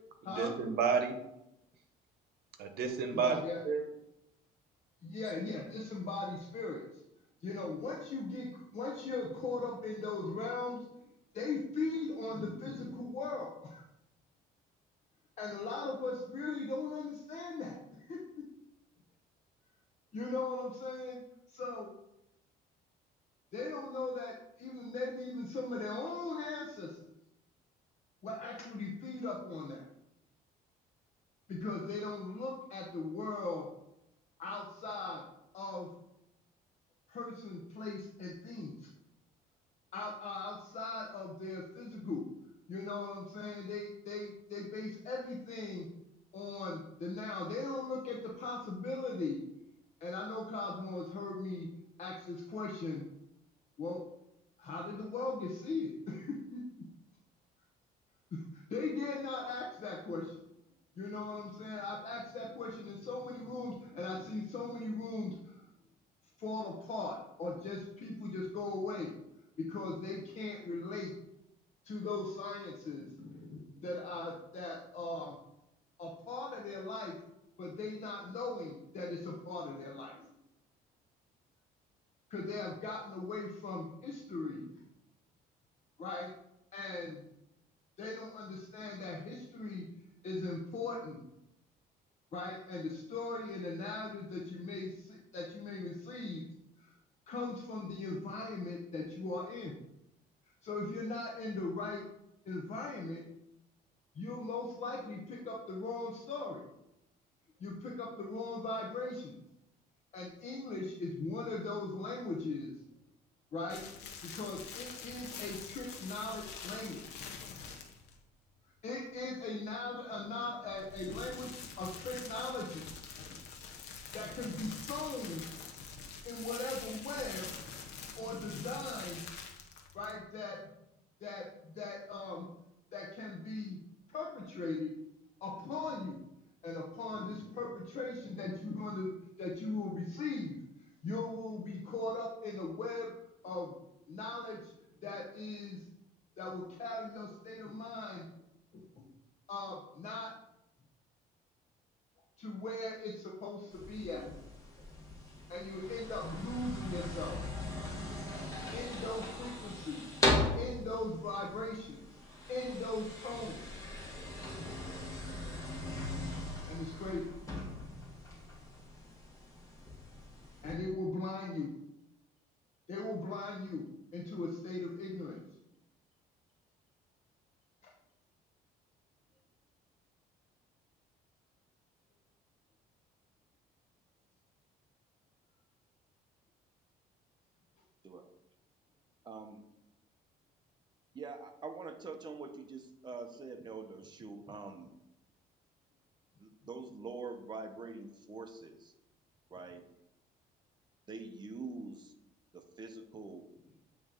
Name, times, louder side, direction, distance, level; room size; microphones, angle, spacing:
voice 1, 0.2-1.2 2.6-3.9, right 5 dB, 70° right, 0.9 m, -31 dB
voice 2, 3.1-3.6 5.0-7.0 7.4-10.8 11.3-13.8 15.4-18.2 20.1-21.2 21.5-21.9 23.5-27.0 28.2-29.8 31.5-33.7 34.4-35.2 35.5-35.9 37.1-38.9 39.9-42.2 42.7-45.9 46.3-49.4 50.0-51.7 52.0-53.0 53.8-54.0 54.6-56.9 58.3-60.4 61.0-65.7 66.4-69.1 69.6-71.1 71.8-75.4 76.0-77.2 77.6-80.3 82.3-84.8 86.0-86.3 86.7-87.2 88.0-89.9 90.2-91.3 92.3-96.5 96.8-96.9 97.3-99.7 100.6-102.0 102.5-103.3 104.1-106.6 107.6-109.4 110.1-112.8 113.5-113.9 114.2-117.2 117.5-117.7 118.8-122.9 124.1-125.4 126.2-127.5 128.2-129.2 129.9-130.8 131.2-132.6 132.9-133.8 134.1-134.9 135.4-136.2 136.6-143.1 143.4-143.8 144.1-144.7 145.0-145.9 146.4-148.3 148.7-149.1 149.5-150.3 152.4-154.4 155.5-157.4 158.7-160.1 160.5-162.0 162.5-163.8 166.6-167.3 170.6-171.7 172.9-175.4, left 3 dB, 45° left, 0.9 m, -39 dB
sound 1, 113.7-118.2 120.6-130.2, left 6 dB, 85° left, 0.9 m, -47 dB
sound 2, 153.7-170.7, left 2 dB, 20° left, 1.6 m, -39 dB
voice 3, 189.2-189.6 191.1-194.9 196.4-198.9 199.5-199.8 201.1-202.1 202.5-203.5, right 4 dB, 25° right, 0.7 m, -45 dB
8.2 x 3.1 x 3.7 m
cardioid pair, 110°, 17 cm